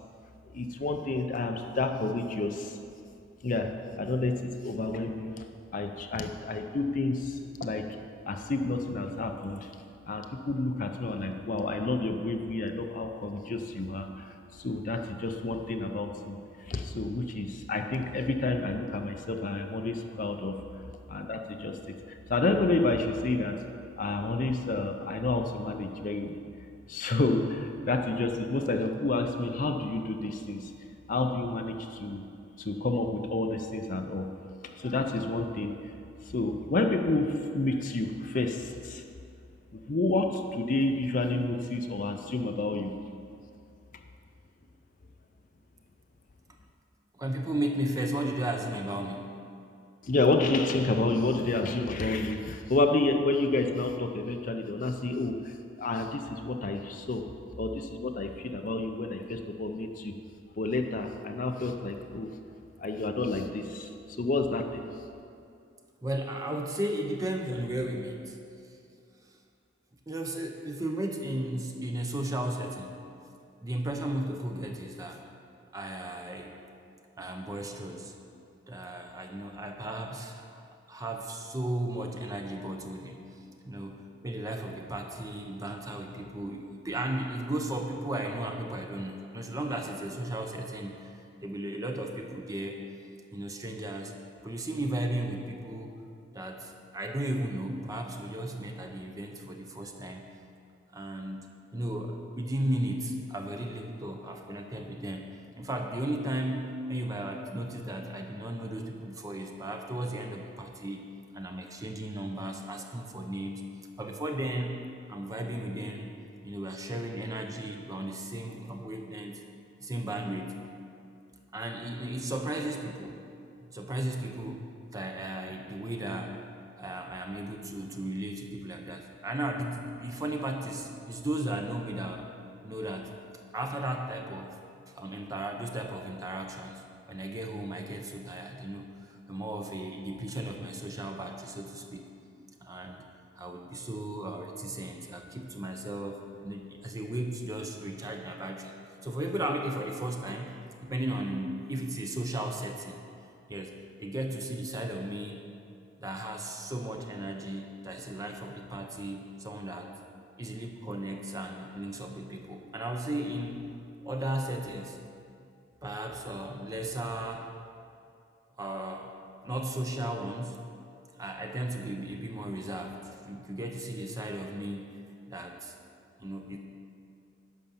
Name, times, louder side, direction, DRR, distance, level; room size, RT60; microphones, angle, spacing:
voice 1, 0.5-2.8 3.4-5.4 5.7-8.0 8.3-9.7 10.1-16.4 16.7-20.6 21.1-23.6 24.0-26.4 26.9-30.7 31.1-32.3 32.6-34.3 34.7-35.8 36.3-39.0 39.7-42.9 50.0-57.3 57.6-60.1 60.6-62.3 62.8-63.9 64.2-64.8, left 2 dB, 45° left, 6 dB, 0.5 m, -30 dB
voice 2, 47.1-49.3 66.0-68.4 68.7-68.8 70.1-73.0 73.6-75.2 75.7-76.6 77.2-78.1 78.7-83.4 83.7-92.8 93.3-94.1 94.4-95.9 96.3-100.2 100.9-105.3 105.6-111.1 111.3-113.6 114.0-116.1 116.4-119.4 119.8-120.6 121.5-123.2 123.6-124.6 124.9-126.4 126.8-132.3 132.6-133.2 133.5-134.6 134.9-142.0 142.6-143.1 143.4-148.7 149.0-150.5 150.8-153.0 153.5-155.4 156.0-159.9 160.4-163.7 164.0-165.0 165.8-167.5 168.6-169.1 169.4-170.6 171.2-175.0 175.3-175.8 176.2-176.6, right 1 dB, 20° right, 3 dB, 0.6 m, -35 dB
11.0 x 5.4 x 7.1 m, 2.5 s
head